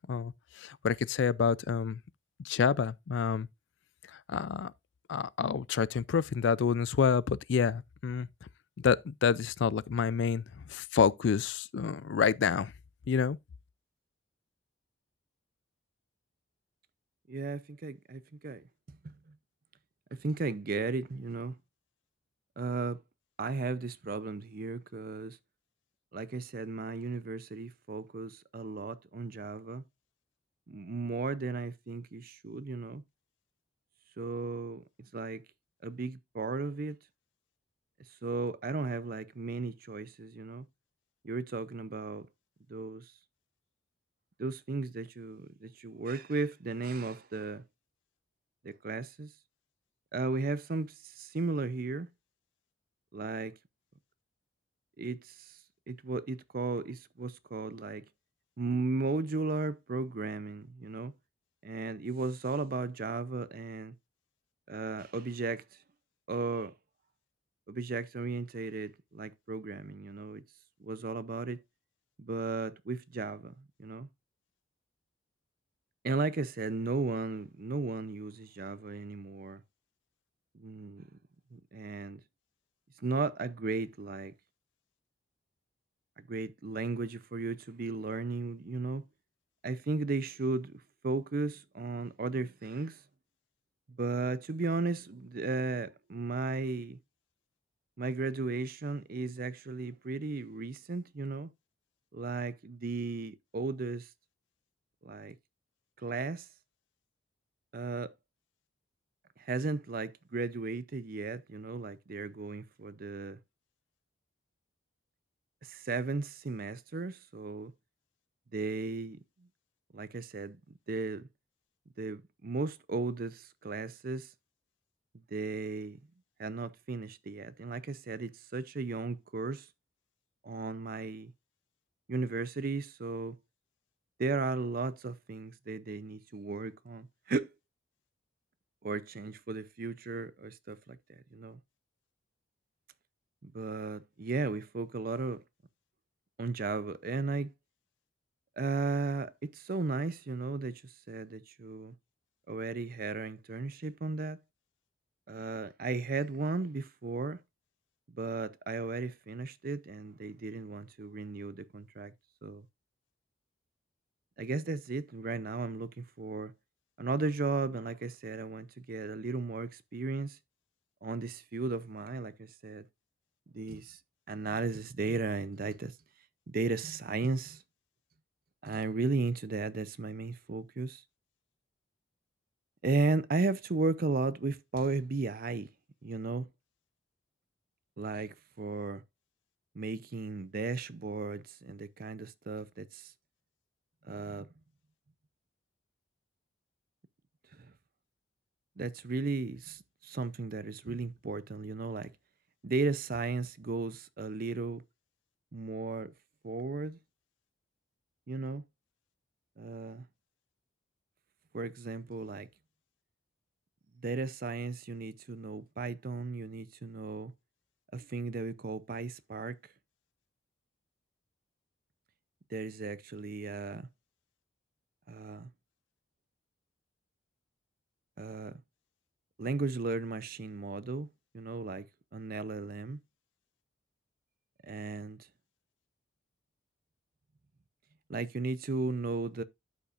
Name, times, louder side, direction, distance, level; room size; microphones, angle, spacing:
voice 1, 0.6-2.0 2.5-3.5 4.3-4.7 5.1-8.3 8.8-10.4 10.7-12.7 13.1-13.4, left 6 dB, 65° left, 0.4 m, -28 dB
voice 2, 17.3-18.6 19.0-19.3 20.1-21.6 22.6-23.0 23.4-25.4 26.1-29.8 30.7-33.0 34.2-34.8 35.1-35.4 35.8-37.0 38.2-40.7 41.2-42.3 42.7-43.0 44.4-47.6 48.6-49.3 50.1-52.1 53.1-53.5 55.0-55.5 55.9-58.0 58.6-61.1 61.6-63.9 64.7-65.6 66.3-66.7 67.7-70.4 70.8-71.6 72.2-74.1 76.0-79.6 80.5-81.1 81.5-82.2 83.0-84.3 86.3-89.0 89.6-90.7 91.0-93.0 94.0-97.0 98.0-101.5 102.1-104.1 105.0-105.4 106.0-106.5 107.7-108.1 109.4-113.4 115.6-117.7 118.5-119.2 119.9-120.6 120.9-121.3 122.0-124.3 125.3-126.0 126.4-129.7 130.4-131.3 132.1-133.4 134.2-137.5 138.8-141.0 141.3-141.6 143.4-145.4 146.4-147.5 148.6-150.8 151.1-151.9 152.5-154.4 155.3-157.4 158.1-162.1 162.4-162.7 164.4-166.5 167.0-170.4 171.0-172.9 173.5-174.0 174.3-175.9 176.5-177.6 178.6-181.0 182.8-185.7 186.0-186.5 188.0-189.0 189.7-193.1 194.0-194.5 197.6-197.7 198.8-202.1 202.6-204.8 205.5-206.1 206.4-207.0 208.3-208.6 209.6-210.1 211.5-212.5 214.0-217.3 217.9-219.6 222.5-223.9 225.1-225.5 228.2-228.5 229.4-231.1 231.3-231.9 232.1-233.0 234.6-235.2 238.1-239.4, right 3 dB, 45° right, 0.5 m, -35 dB
12.5 x 5.6 x 2.5 m
head